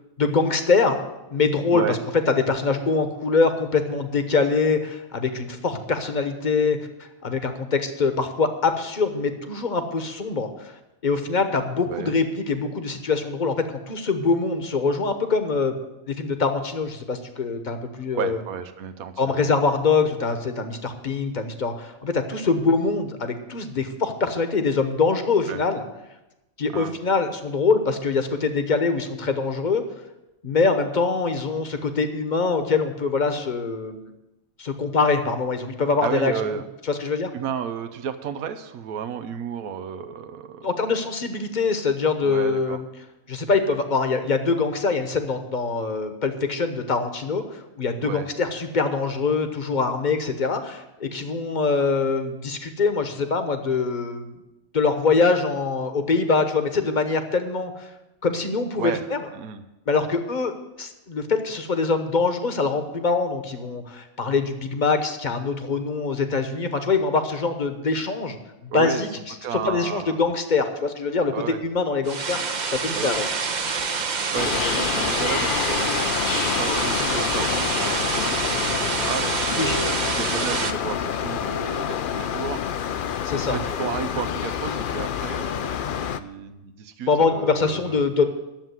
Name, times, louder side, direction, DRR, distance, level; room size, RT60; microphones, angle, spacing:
voice 1, 0.2-1.0 1.3-2.0 2.3-6.9 7.2-10.7 11.0-15.8 16.1-18.4 19.2-25.8 26.6-29.8 30.4-34.1 34.6-37.3 40.6-42.8 43.3-54.4 54.7-57.9 58.2-59.3 59.9-60.5 60.8-71.3 71.6-73.3 79.6-79.8 83.2-83.6 87.1-88.2, left 4 dB, 35° left, 8 dB, 1.1 m, -24 dB
voice 2, 11.9-12.2 18.1-19.4 25.5-25.6 26.7-26.9 36.0-36.6 37.3-40.7 42.2-42.8 48.0-48.3 58.8-59.0 59.3-59.6 68.7-69.0 69.4-70.2 71.3-71.6 72.9-73.2 74.3-82.6 83.5-88.0, right 7 dB, 90° right, 9 dB, 1.2 m, -32 dB
sound 1, 72.1-80.7, right 5 dB, 40° right, 0.8 m, -27 dB
sound 2, 74.3-86.2, left 9 dB, 65° left, 0.5 m, -27 dB
10.5 x 7.4 x 9.4 m, 0.98 s
omnidirectional pair, 1.4 m